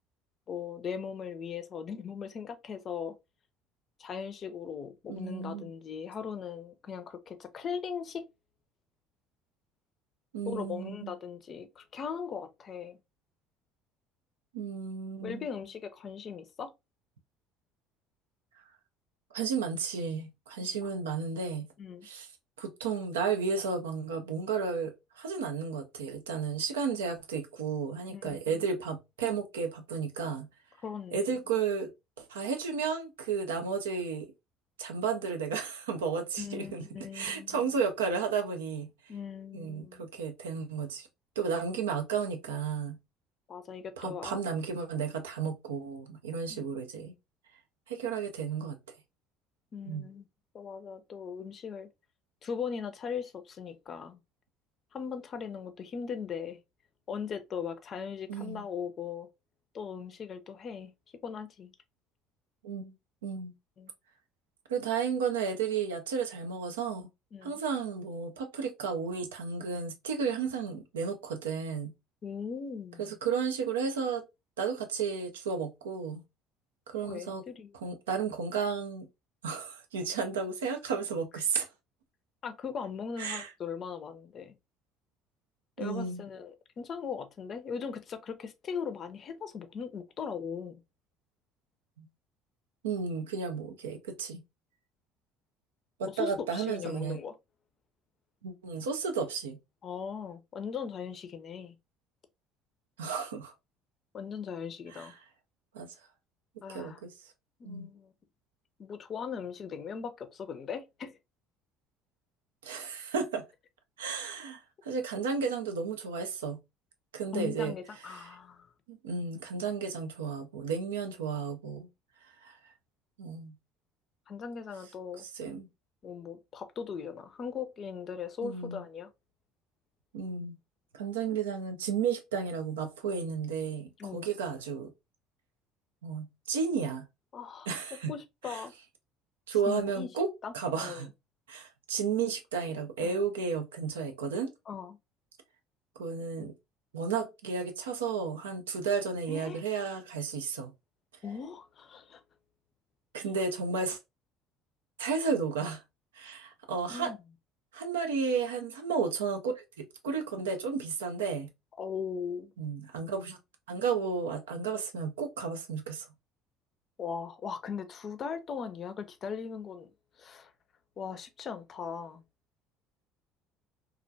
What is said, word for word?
뭐 내 몸을 위해서 내 몸을 생각해서 자연식으로 음. 먹는다든지 하루는 그냥 그렇게 진짜 클린식 으로 음. 먹는다든지 그렇게 하는 것 같아. 음. 웰빙 음식에 관심 있어? 관심 많지. 관심은 많은데 응. 보통 날 위해서 뭔가 뭔가를 하진 않는 것 같아. 일단은 시간 제약도 있고 하니까 응. 애들 밥 해먹기에 바쁘니까 그렇네. 애들 걸 다 해주면 그 나머지 잔반들을 내가 먹었지. 음, 음, 청소 역할을 하다 보니 음, 음, 그렇게 되는 거지. 또 남기면 아까우니까 맞아. 이게 또, 밥, 밥 아, 남기면 내가 다 먹고 막 이런 식으로 이제 해결하게 되는 것 같아. 음. 음, 또 맞아. 또 음식을 두 번이나 차릴 수 없으니까 한 번 차리는 것도 힘든데 언제 또 막 자연식 음, 한다고 뭐 또 음식을 또 해. 피곤하지. 음, 음. 응, 그리고 다행인 거는 애들이 야채를 잘 먹어서 응. 항상 뭐 파프리카, 오이, 당근, 스틱을 항상 내놓거든. 그래서 음, 그런 식으로 해서 나도 같이 주워 먹고 어, 그러면서 애들이. 건- 나름 건강 유지한다고 생각하면서 먹고 있어. 아, 그거 안 먹는 사람도 얼마나 많은데. 내가 봤을 음, 때는 괜찮은 것 같은데? 요즘 그 진짜 그렇게 스틱으로 많이 해놔서 먹는, 먹더라고. 음, 그냥 뭐, 이렇게, 그치. 어, 왔다 소스 갔다 없이 하면서 그냥 먹는 그냥, 거야? 음, 소스도 없이. 아, 완전 자연식이네. 완전 자연식이다. 맞아. 이렇게 아, 먹고 있어. 음. 음, 뭐 좋아하는 음식 냉면밖에 없어, 근데? 사실 간장게장도 너무 좋아했어. 근데 이제, 간장게장? 아, 음, 간장게장 좋아하고, 냉면 좋아하고, 음, 간장게장은 또, 글쎄, 뭐, 뭐, 밥도둑이잖아. 한국인들의 소울푸드 음, 아니야? 음. 간장게장은 진미식당이라고 마포에 있는데, 응. 거기가 아주, 어, 찐이야. 아, 먹고 싶다. 좋아하면 꼭 진미식당? 가봐. 응. 진미식당이라고 어, 애호개역 근처에 있거든? 어. 그거는 워낙 예약이 차서 한 두 달 전에 예약을 에? 해야 갈 수 있어. 어? 근데 정말 살살 녹아. 어, 한, 음. 한 마리에 한 삼만 오천 원 꿀, 꿀일 건데 좀 비싼데, 어우, 음, 안 가보셨, 안 가보, 안 가봤으면 꼭 가봤으면 좋겠어. 와, 와, 근데 두 달 동안 예약을 기다리는 건, 와, 쉽지 않다.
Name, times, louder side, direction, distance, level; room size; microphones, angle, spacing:
voice 1, 0.5-3.1 4.0-8.2 10.5-13.0 15.2-16.7 20.6-20.7 21.8-22.1 28.1-28.6 30.8-31.3 36.4-37.7 39.1-40.1 43.5-44.4 46.5-46.6 49.7-50.3 50.5-51.9 52.4-54.2 54.9-56.6 57.1-59.3 59.7-60.9 61.2-61.7 63.8-63.9 67.3-67.6 72.2-73.2 77.0-78.0 82.4-84.6 85.8-90.8 96.1-97.3 99.8-101.8 104.1-105.1 106.6-107.0 107.6-108.1 108.8-111.2 117.3-118.7 124.3-125.3 126.0-129.1 134.0-134.3 137.3-137.7 138.1-138.7 139.7-140.1 140.4-141.0 143.0-143.2 144.7-145.0 149.3-149.6 151.2-152.2 156.9-157.2 161.8-162.5 167.0-169.9 170.2-170.5 171.0-172.2, left 6 dB, 45° left, 0.4 m, -39 dB
voice 2, 5.1-5.7 10.3-11.1 14.5-15.4 19.3-21.7 22.0-22.3 22.6-30.5 31.1-31.9 32.2-34.3 34.8-38.9 39.5-41.1 41.4-43.0 44.0-47.1 47.9-48.8 49.9-50.1 58.3-58.6 62.6-62.9 63.2-63.5 64.7-67.1 67.4-71.9 73.0-74.2 74.6-76.2 76.9-77.4 77.8-79.1 79.4-81.7 83.2-83.5 85.8-86.2 92.0-92.1 92.8-94.4 96.0-97.2 98.4-99.6 103.0-103.5 104.9-105.1 105.7-105.9 106.7-107.1 107.6-107.9 112.6-113.4 114.0-116.6 117.1-117.7 118.0-118.2 118.9-121.9 122.4-122.6 123.2-123.6 125.2-125.7 128.4-128.8 130.1-130.6 130.9-134.9 136.0-137.1 137.7-138.1 138.4-138.6 139.5-140.3 140.5-141.1 141.5-144.5 146.0-146.5 146.9-150.7 153.1-154.0 155.0-155.8 156.1-157.1 157.7-161.5 162.6-163.4 163.7-166.1, right 5 dB, 90° right, 0.4 m, -33 dB
2.3 x 2.2 x 2.5 m
hypercardioid pair, 65°, 0 cm